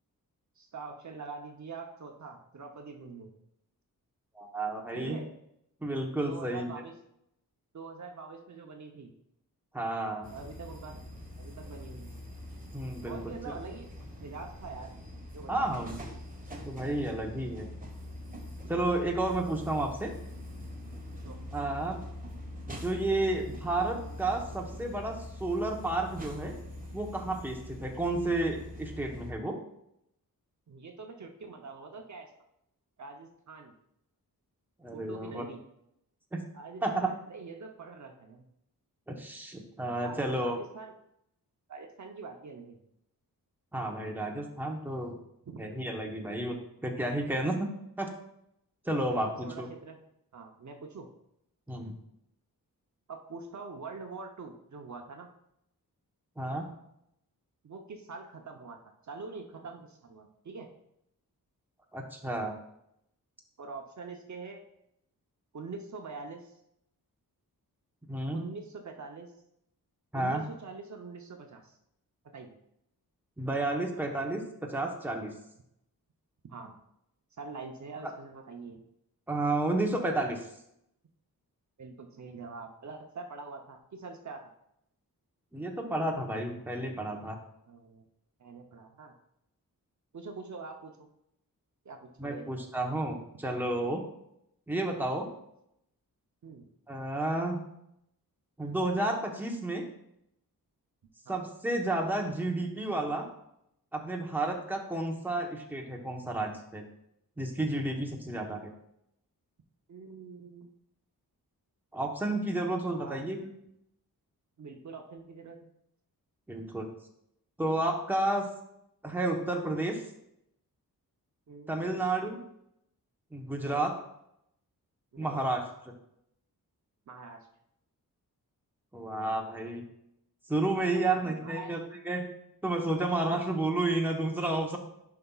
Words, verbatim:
इसका ऑप्शन लगा दीजिए आप, चौथा द्रौपदी मुर्मू। हाँ सही भाई, है। बिल्कुल सही है। दो हज़ार बाईस दो हज़ार बाईस में जो बनी थी, हाँ। अभी तक उनका अभी तक बनी हुई थी। हम्म, बहुत ही बिल्कुल मतलब अलग बिल्कुल। ही मिजाज था यार, जो बनी हाँ, थी। तो भाई अलग ही है। चलो एक और मैं पूछता हूँ आपसे। तो आ, जो ये भारत का सबसे बड़ा सोलर पार्क जो है वो कहाँ पे स्थित है, कौन से स्टेट में है वो? ये तो मैं चुटकी में बताऊंगा, मतलब क्या है इसका। राजस्थान। अरे ऊँटों की वाह। नगरी। राजस्थान, अरे ये तो पढ़ रखा है। हाँ राज, चलो। राजस्थान। राजस्थान की बात ही अलग है। हाँ भाई, राजस्थान तो है ही अलग ही भाई, उसका क्या ही कहना। चलो अब आप सबसे बड़ा पूछो। क्षेत्र। हाँ, मैं पूछूं। हम्म। अब पूछता हूँ, वर्ल्ड वॉर टू जो हुआ था ना, हाँ। वो किस साल खत्म हुआ था? चालू नहीं, खत्म किस साल हुआ था, ठीक है। अच्छा। और ऑप्शन इसके हैं: उन्नीस सौ बयालीस, हम्म। उन्नीस सौ पैंतालीस, हाँ। उन्नीस सौ चालीस और उन्नीस सौ पचास। बताइए। बयालीस, पैंतालीस, पचास, चालीस। हाँ, सारे लाइन से है, अब इसमें से बताइए। उन्नीस सौ पैंतालीस। बिल्कुल सही जवाब, पता लगता है पढ़ा हुआ था, किस अर्ज पे आता। ये तो पढ़ा था भाई, पहले पढ़ा था। हाँ, मैंने पढ़ा था। पूछो पूछो, आप पूछो। क्या मैं पूछोगे? पूछता हूँ। चलो ये बताओ। हम्म। आ, दो हज़ार पच्चीस में हाँ। सबसे ज्यादा जीडीपी वाला अपने भारत का कौन सा स्टेट है, कौन सा राज्य है जिसकी जीडीपी सबसे ज्यादा है? हम्म, ऑप्शन की जरूरत हो तो हाँ, बताइए। बिल्कुल ऑप्शन की जरूरत है। बिल्कुल। तो आपका है उत्तर प्रदेश, हम्म। तमिलनाडु, गुजरात, नहीं। महाराष्ट्र। महाराष्ट्र। वाह भाई, शुरू में ही यार नहीं नहीं महाराष्ट्र। करते गए तो मैं सोचा महाराष्ट्र बोलूं ही ना, दूसरा ऑप्शन।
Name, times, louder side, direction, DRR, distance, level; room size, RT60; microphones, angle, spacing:
voice 1, 0.6-3.3 4.9-5.3 6.2-6.9 7.7-9.1 10.3-11.0 11.4-12.2 13.0-13.9 14.2-14.9 15.3-15.8 21.2-21.4 27.8-28.0 30.7-32.3 33.0-33.7 34.9-35.6 36.5-38.4 40.0-40.9 41.7-42.8 45.4-45.7 49.1-51.1 53.1-55.3 57.6-60.7 63.6-64.6 65.5-66.6 68.3-69.3 70.1-71.8 72.3-72.6 76.5-76.8 77.4-78.8 81.8-84.4 87.7-88.0 88.4-89.1 90.1-91.1 91.8-92.5 96.4-96.7 101.2-101.5 109.9-110.7 112.9-113.2 114.6-115.7 121.5-122.1 123.6-123.9 125.1-125.5 127.1-127.4 130.9-131.7 133.3-133.5, right 4 dB, 50° right, 3 dB, 0.8 m, -44 dB
voice 2, 4.3-5.2 5.8-6.8 9.7-10.3 12.7-13.3 15.5-15.9 16.6-17.7 18.7-20.1 21.5-22.0 22.7-26.5 26.9-29.6 34.8-35.4 36.3-36.4 36.8-37.1 39.1-40.6 43.7-45.2 45.6-46.6 46.8-47.7 48.0-48.1 48.8-49.3 49.6-49.7 51.7-51.9 56.4-56.7 61.9-62.5 68.1-68.5 70.1-70.4 73.4-75.3 79.3-80.5 85.5-87.4 92.2-94.0 94.7-95.3 96.9-97.6 98.6-99.9 101.3-103.3 103.9-106.9 107.4-108.7 111.9-113.5 116.5-116.9 117.6-118.5 119.0-120.0 121.7-122.4 123.3-123.9 125.2-125.6 128.9-129.8 130.5-131.8 132.1-132.3 132.6-134.8, right 2 dB, 5° right, 1 dB, 1.0 m, -31 dB
sound 1, 10.2-29.3, left 1 dB, 25° right, 1.3 m, -43 dB
10.5 x 5.6 x 2.4 m, 0.79 s
wide cardioid pair, 100°, 36 cm